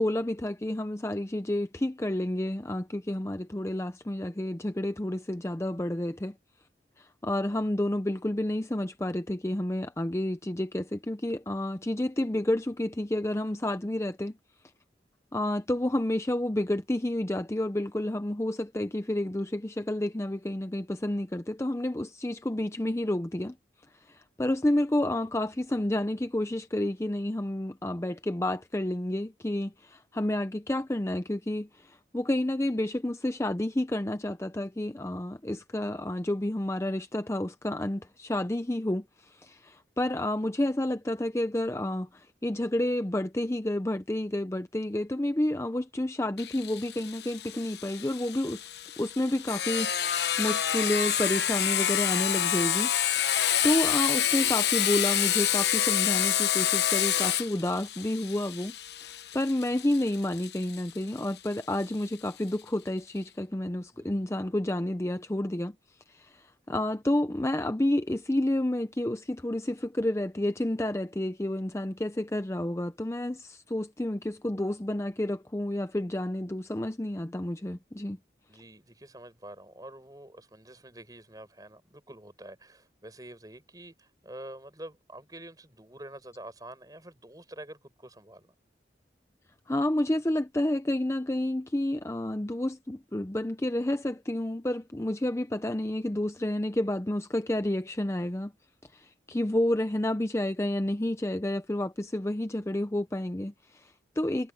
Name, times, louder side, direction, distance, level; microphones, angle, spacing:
voice 1, 0.0-6.3 7.0-14.3 15.3-23.6 23.9-48.7 49.0-53.3 53.6-65.7 66.1-78.2 89.7-98.5 98.9-104.5, left 1 dB, 15° left, 0.6 m, -30 dB
Sawing, 46.4-61.8, left 10 dB, 75° left, 1.0 m, -28 dB
voice 2, 63.9-64.3 78.5-88.5, right 1 dB, 20° right, 5.5 m, -47 dB
head